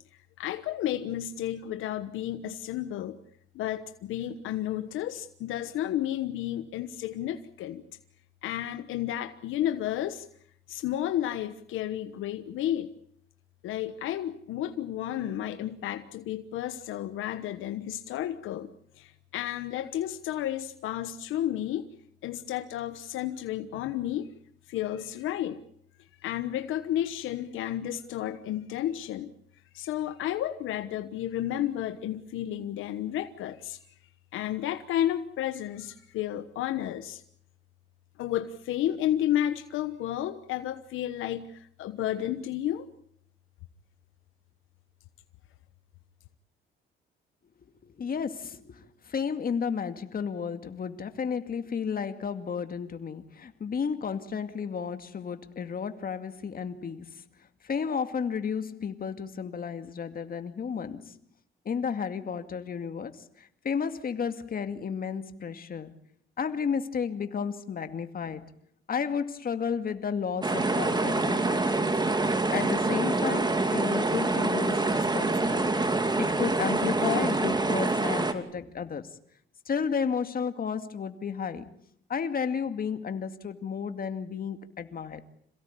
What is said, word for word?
I could make mistake without being a symbol, but being unnoticed does not mean being insignificant. And in that universe, small life carry great weight. Like I would want my impact to be personal rather than historical, and letting stories pass through me instead of centering on me feels right. And recognition can distort intention. So I would rather be remembered in feeling than records. And that kind of presence feel honest. Would fame in the magical world ever feel like a burden to you? Yes, fame in the magical world would definitely feel like a burden to me. Being constantly watched would erode privacy and peace. Fame often reduces people to symbolize rather than humans. In the Harry Potter universe, famous figures carry immense pressure. Every mistake becomes magnified. I would struggle with the loss of at the same time, it could amplify influence and protect others. Still, the emotional cost would be high. I value being understood more than being admired.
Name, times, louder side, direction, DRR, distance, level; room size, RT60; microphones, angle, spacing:
voice 1, 0.4-3.2 3.5-7.8 8.4-10.3 10.7-12.9 13.6-21.9 22.2-24.3 24.7-25.6 26.2-29.3 29.7-33.8 34.3-37.2 38.2-42.9, left 12 dB, 85° left, 10 dB, 1.2 m, -32 dB
voice 2, 47.8-57.2 57.6-61.2 61.7-65.9 66.4-68.5 68.9-71.9 72.5-75.7 76.2-79.1 79.7-81.7 82.1-85.2, left 6 dB, 45° left, 8 dB, 2.3 m, -32 dB
sound 1, 70.4-78.3, right 2 dB, 20° right, 2.6 m, -26 dB
27.0 x 17.0 x 8.4 m, 0.68 s
cardioid pair, 90°, 20 cm